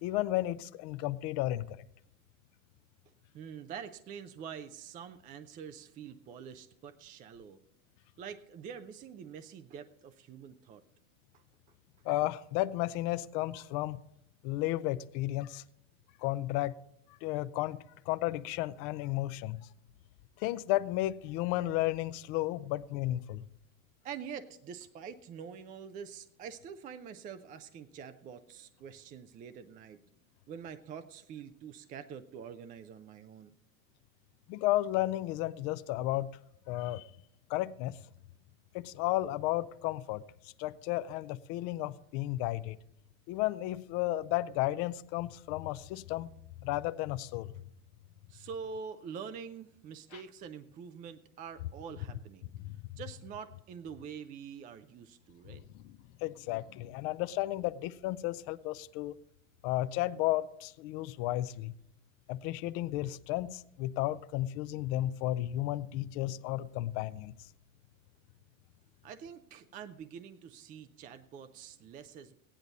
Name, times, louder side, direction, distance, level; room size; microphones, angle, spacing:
voice 1, 0.0-1.8 12.0-14.0 14.4-15.6 16.2-16.8 17.2-19.7 20.4-23.4 34.5-36.3 36.7-37.1 37.5-38.0 38.7-42.8 43.3-46.3 46.6-47.5 52.6-52.8 55.5-59.2 59.6-61.7 62.3-67.4, left 16 dB, 50° left, 0.6 m, -33 dB
voice 2, 3.3-7.6 8.2-10.8 11.3-11.4 24.0-30.0 30.5-33.5 48.3-52.5 53.0-55.6 69.0-72.3, right 7 dB, 20° right, 0.4 m, -46 dB
15.0 x 10.0 x 4.0 m
supercardioid pair, 125°, 42 cm